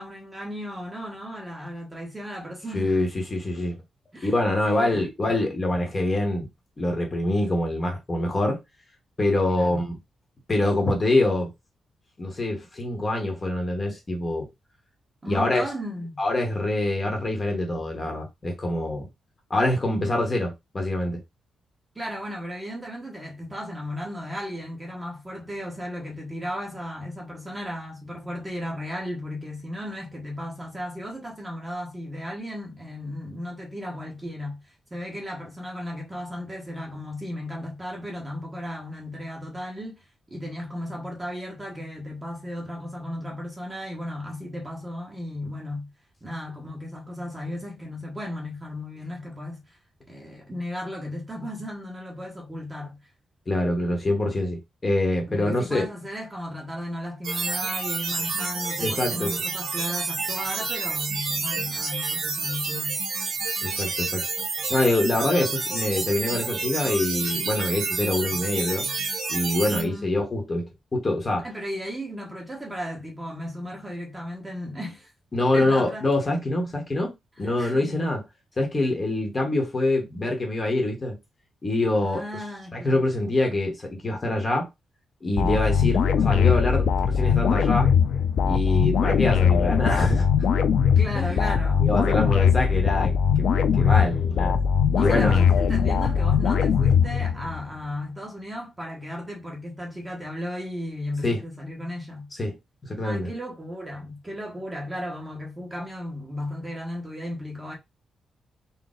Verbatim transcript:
a un engaño, no, ¿no? A la, a la traición a la persona. Sí, sí, sí, sí, sí. Y bueno, no, igual, igual lo manejé bien, lo reprimí como el más, como el mejor, pero, pero como te digo, no sé, cinco años fueron, ¿entendés? Tipo, y ahora es, ahora es re, ahora es re diferente todo, la verdad. Es como, ahora es como empezar de cero, básicamente. Claro, bueno, pero evidentemente te, te estabas enamorando de alguien que era más fuerte, o sea, lo que te tiraba esa, esa persona era súper fuerte y era real, porque si no, no es que te pasa. O sea, si vos estás enamorado así de alguien, eh, no te tira cualquiera. Se ve que la persona con la que estabas antes era como, sí, me encanta estar, pero tampoco era una entrega total y tenías como esa puerta abierta que te pase otra cosa con otra persona y bueno, así te pasó y bueno, nada, como que esas cosas hay veces que no se pueden manejar muy bien, no es que podés Eh, negar lo que te está pasando, no lo puedes ocultar. Claro, claro, cien por ciento sí. Eh, pero lo no sé. Lo que puedes hacer es como tratar de no lastimar a nadie, ir manejando, exacto. Cosas claras, actuar, pero no hay nada, no puedes hacer mucho más. Exacto, exacto. No, digo, la verdad que después me terminé con esa chica y bueno, me quedé soltero un año y medio, creo. Y bueno, ahí se dio justo, ¿viste? Justo, o sea. Ay, pero y de ahí no aprovechaste para, tipo, me sumerjo directamente en. No, no, no, no, ¿sabes que no? ¿Sabes que no? No, no hice nada. ¿Sabes que el, el cambio fue ver que me iba a ir, ¿viste? Y digo, ah, ¿sabes que yo presentía que, que iba a estar allá? Y te iba a decir, o sea, yo iba a hablar recién estando allá. Y ¿para qué hacer nada? Claro, claro. Iba a hacer algo de que era que, que mal. Y bueno, lo que estás entendiendo es que vos no te fuiste a, a Estados Unidos para quedarte porque esta chica te habló y, y empezaste sí. a salir con ella. Sí. Exactamente. Ay, qué locura, qué locura. Claro, como que fue un cambio bastante grande en tu vida, implicó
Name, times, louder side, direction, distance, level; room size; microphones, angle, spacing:
voice 1, 0.0-3.0 4.1-4.3 4.7-5.1 9.5-9.8 15.2-16.2 21.9-34.6 34.9-45.9 46.2-49.6 50.1-53.0 55.3-63.0 69.7-70.2 71.4-75.1 75.5-76.1 77.6-78.0 82.0-83.0 90.9-91.9 95.0-102.3 103.0-107.8, equal, 15° right, 1.0 m, -35 dB
voice 2, 2.7-3.8 4.2-6.5 6.8-8.6 9.2-10.0 10.5-11.5 12.2-14.5 15.3-15.7 16.2-19.1 19.5-21.2 53.5-55.8 58.8-59.3 63.6-64.2 64.7-68.9 69.3-70.7 70.9-71.5 75.3-78.2 78.6-81.2 81.6-82.2 82.7-84.7 85.2-87.9 88.4-90.3 91.1-91.4 91.8-93.5 93.7-94.6 95.0-95.4 101.2-101.4 102.4-102.5 102.8-103.3, left 1 dB, 25° left, 1.0 m, -25 dB
sound 1, 57.2-69.8, right 4 dB, 65° right, 1.1 m, -29 dB
sound 2, 85.4-97.6, left 7 dB, 70° left, 0.4 m, -21 dB
4.0 x 2.2 x 3.7 m
wide cardioid pair, 175°, 0 cm